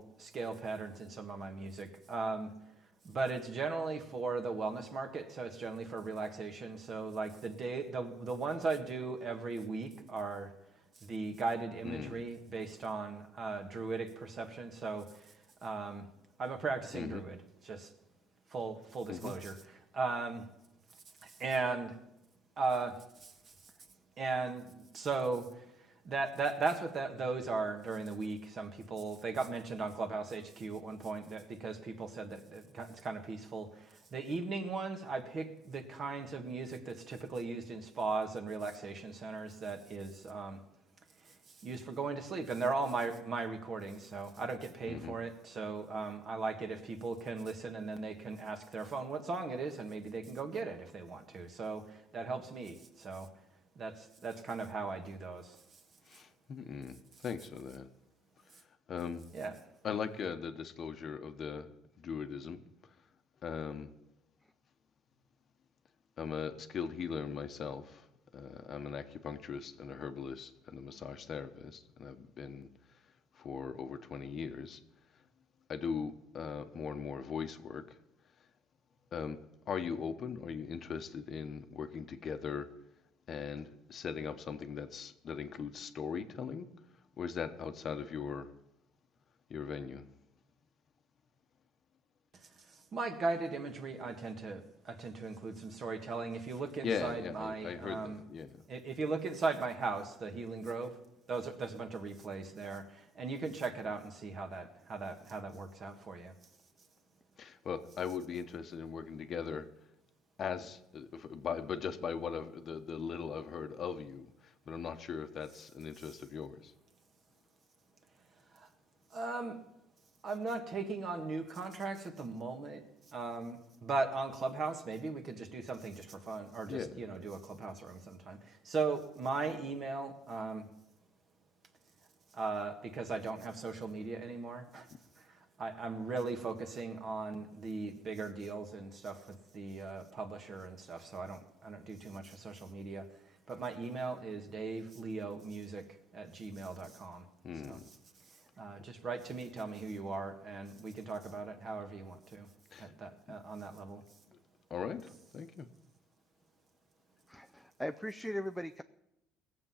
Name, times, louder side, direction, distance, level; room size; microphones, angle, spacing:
voice 1, 0.0-2.5 3.0-10.5 11.0-15.1 15.6-16.1 16.4-17.4 17.6-17.9 18.5-19.5 19.9-20.5 21.2-21.9 22.6-23.3 24.2-25.6 26.0-40.6 41.6-53.3 53.7-55.6 59.3-59.5 92.9-98.2 98.7-101.0 101.3-106.3 118.5-118.7 119.1-119.6 120.2-122.8 123.1-130.7 132.3-134.9 135.6-143.1 143.5-145.9 146.1-147.2 147.7-147.8 148.6-152.5 152.8-154.0, right 4 dB, 40° right, 1.6 m, -38 dB
voice 2, 11.8-12.2 16.9-17.2 19.1-19.3 44.9-45.2 56.1-57.9 58.5-59.2 59.8-62.9 63.4-63.9 66.2-68.1 68.3-73.0 73.3-74.8 75.7-78.0 79.1-79.4 79.7-82.7 83.3-86.7 87.2-88.5 89.5-90.1 96.8-98.6 107.4-109.7 110.4-116.7 126.7-126.9 147.4-147.8 152.7-152.9 153.3-153.4 154.3-154.4 154.7-155.7, left 6 dB, 40° left, 1.0 m, -40 dB
voice 3, 157.3-158.8, equal, ahead, 0.5 m, -39 dB
19.5 x 7.8 x 5.7 m
cardioid pair, 130°, 0 cm